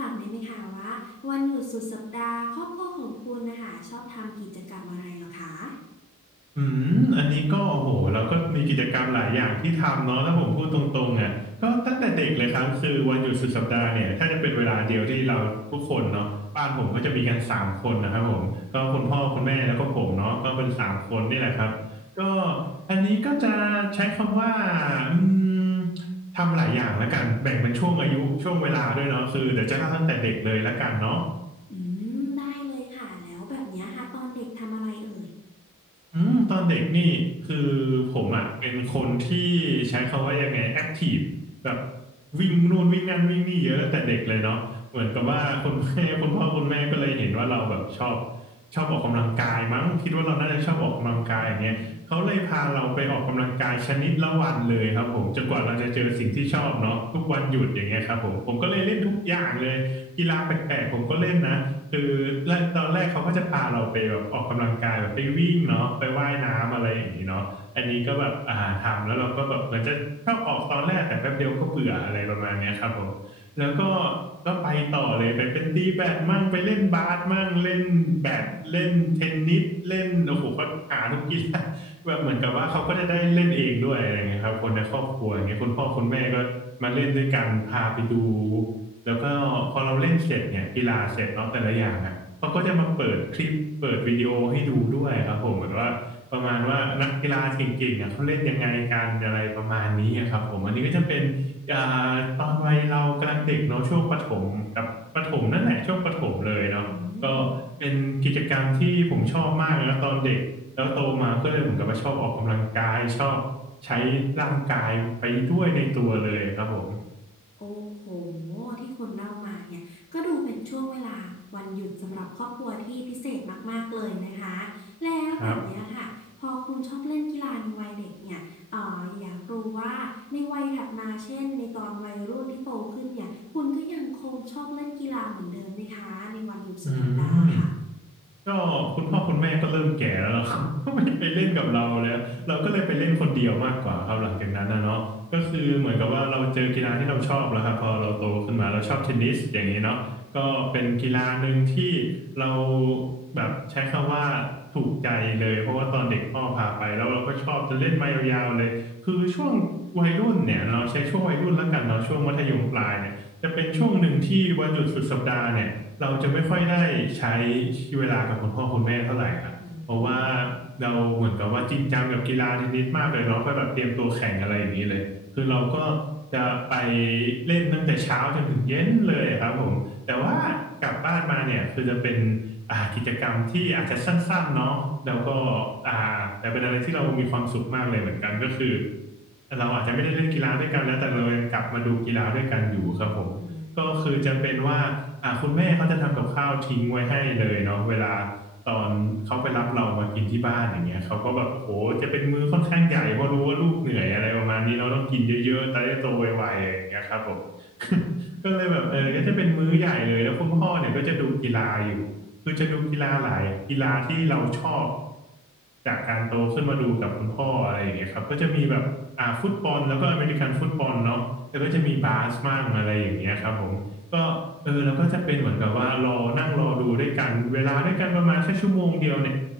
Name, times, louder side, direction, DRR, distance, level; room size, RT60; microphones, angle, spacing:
voice 1, 0.0-5.7 31.7-35.3 51.1-52.0 77.8-78.0 78.3-78.7 106.8-107.5 117.6-137.7 169.6-170.4 193.4-194.3 208.6-209.5, left 1 dB, 35° left, -6 dB, 1.4 m, -33 dB
voice 2, 6.6-11.3 11.6-16.3 16.5-21.7 22.1-25.9 26.3-31.2 36.1-41.2 41.6-41.8 42.3-44.6 44.9-48.2 48.7-61.6 61.9-67.4 67.7-73.1 73.6-86.5 86.8-88.6 89.0-92.1 92.4-96.0 96.3-101.3 101.7-104.8 105.1-106.8 107.2-107.5 107.8-110.4 110.8-113.5 113.8-117.0 125.4-125.6 136.8-137.6 138.5-145.0 145.3-153.1 153.3-159.7 159.9-165.7 166.0-169.5 169.9-175.0 175.4-176.0 176.3-179.8 180.1-182.4 182.7-188.8 189.5-193.3 193.8-198.3 198.7-207.4 207.8-208.0 208.4-212.1 212.5-214.9 215.8-218.8 219.2-221.2 221.5-223.8 224.1-229.3, right 1 dB, 25° right, -4 dB, 1.1 m, -24 dB
8.0 x 3.7 x 6.4 m, 0.91 s
head